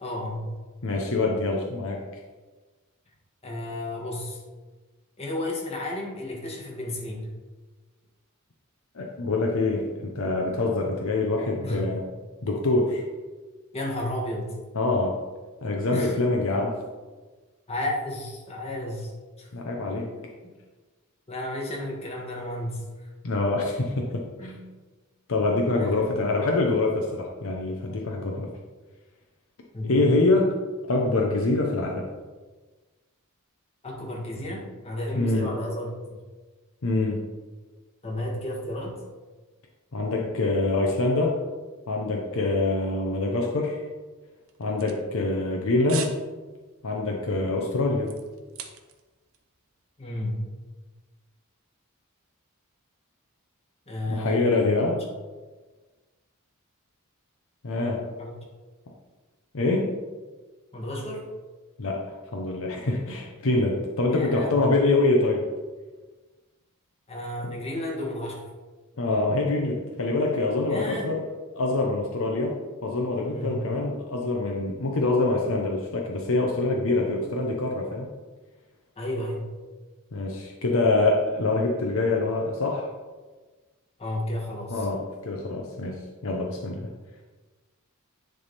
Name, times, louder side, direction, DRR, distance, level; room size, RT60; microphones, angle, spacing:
voice 1, 0.0-0.5 3.4-4.4 5.2-7.3 11.6-11.8 13.7-14.6 15.9-16.2 17.7-19.1 19.4-19.5 20.4-20.5 21.3-22.8 24.4-24.6 25.7-26.0 29.7-29.9 33.8-36.1 38.0-39.0 50.0-50.5 53.9-54.8 58.2-58.3 60.7-61.2 64.1-64.6 67.1-68.4 70.7-71.2 73.3-73.7 79.0-79.5 84.0-84.9, left 1 dB, 30° left, -2 dB, 1.5 m, -32 dB
voice 2, 0.8-2.0 8.9-12.0 12.4-13.0 14.7-15.2 15.6-16.8 19.5-20.1 23.2-24.2 25.3-28.5 29.8-30.6 30.9-32.1 35.1-35.5 36.8-37.2 39.9-41.4 41.9-43.8 44.6-46.2 46.8-48.1 54.1-55.0 57.6-58.0 59.5-59.9 61.8-65.4 67.4-67.5 69.0-71.2 71.5-72.5 72.8-78.1 80.1-82.9 84.7-86.9, left 2 dB, 65° left, 0 dB, 0.8 m, -25 dB
sound 1, 44.5-45.5 45.9-46.2 46.6-46.8 47.3-49.1 49.3-49.4, right 8 dB, 65° right, 0.8 m, -39 dB
10.0 x 3.5 x 4.2 m, 1.3 s
head